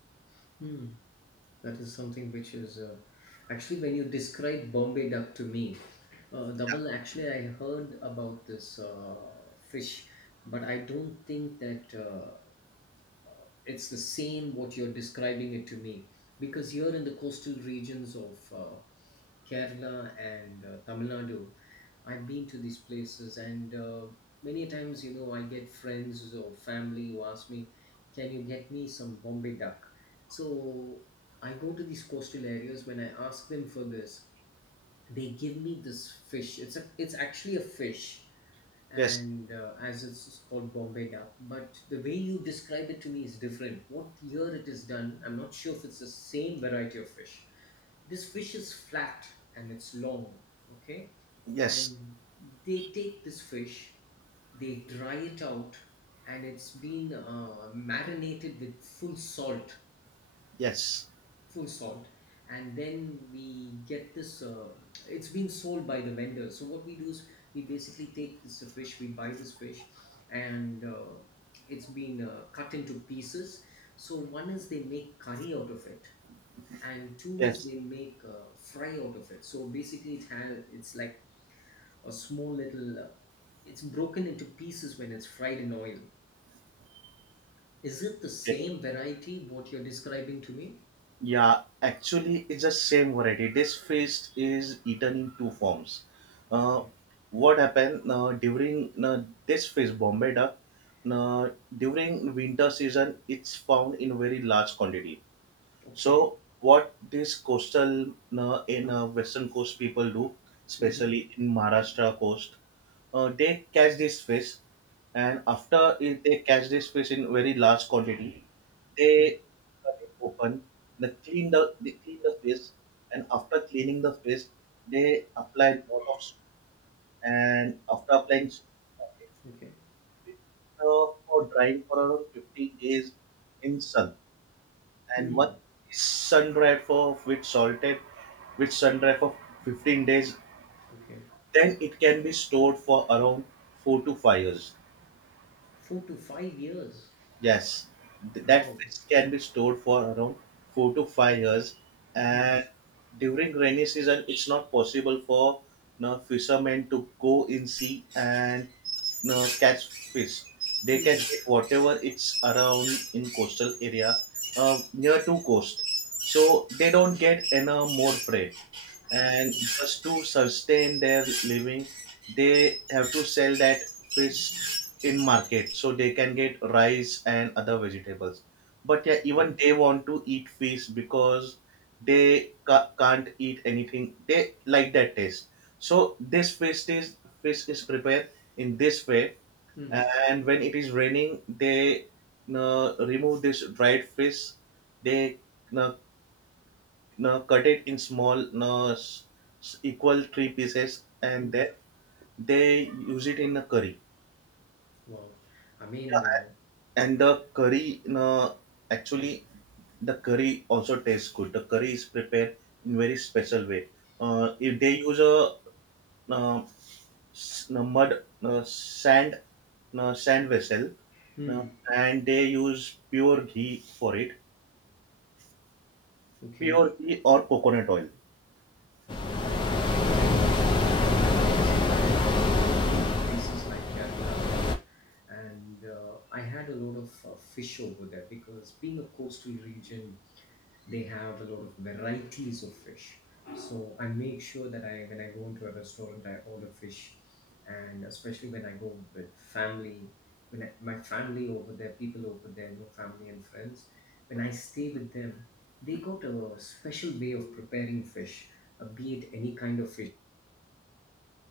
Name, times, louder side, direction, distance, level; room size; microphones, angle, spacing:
voice 1, 0.6-1.0 1.6-12.5 13.2-16.1 16.4-18.8 19.5-24.1 24.4-27.7 28.1-29.9 30.3-31.0 31.4-34.2 35.1-38.3 38.9-47.7 48.1-50.4 50.7-51.1 51.6-53.9 54.5-55.9 56.2-59.8 61.5-62.2 62.5-71.3 71.7-76.1 76.8-81.2 81.7-83.1 83.6-86.1 87.8-90.8 105.8-106.3 110.8-111.1 119.2-119.3 126.0-126.2 129.4-129.8 135.2-135.6 140.9-141.3 145.8-147.1 148.4-148.8 152.3-152.5 160.9-161.2 168.9-169.2 169.4-169.7 174.3-174.7 179.3-179.4 189.8-190.0 201.4-201.6 205.1-206.5 214.7-214.8 221.3-221.7 226.4-226.8 229.3-240.4 240.9-247.1 247.6-250.1 250.5-253.9 254.3-255.4 255.8-260.1, left 2 dB, 55° left, 0.7 m, -38 dB
voice 2, 51.5-51.9 60.6-61.0 77.4-77.5 91.2-96.0 96.5-96.8 97.3-100.5 101.0-105.2 106.0-106.3 106.6-106.8 107.1-110.3 110.7-112.5 113.1-114.6 115.1-118.4 119.0-119.3 119.8-119.9 120.2-120.6 121.0-122.7 123.1-124.4 124.9-126.3 127.2-128.5 129.0-129.1 130.8-132.2 132.6-133.1 133.6-134.1 135.1-135.5 135.9-140.4 141.5-143.4 143.9-144.7 147.4-147.8 148.2-148.7 149.1-150.3 150.8-151.7 152.1-152.6 153.1-155.6 156.0-158.7 159.2-159.9 160.1-160.4 160.8-164.2 164.6-165.8 166.3-168.5 169.1-171.8 172.4-173.9 174.2-174.5 175.0-178.3 178.8-181.5 182.0-185.4 185.8-187.1 187.4-188.3 188.6-189.3 189.9-192.0 192.5-194.5 195.0-195.3 195.7-195.9 197.2-199.2 199.6-201.7 202.4-203.9 206.1-206.4 207.0-208.5 208.9-209.4 210.0-212.5 212.8-213.8 214.2-215.5 216.3-216.6 217.4-219.4 219.9-220.9 221.5-224.3 226.6-228.1, right 6 dB, 80° right, 0.3 m, -25 dB
sound 1, 157.8-159.6 159.9-175.7, right 3 dB, 25° right, 0.6 m, -34 dB
sound 2, 229.1-234.8, left 2 dB, 25° left, 0.3 m, -25 dB
2.5 x 2.1 x 2.9 m
head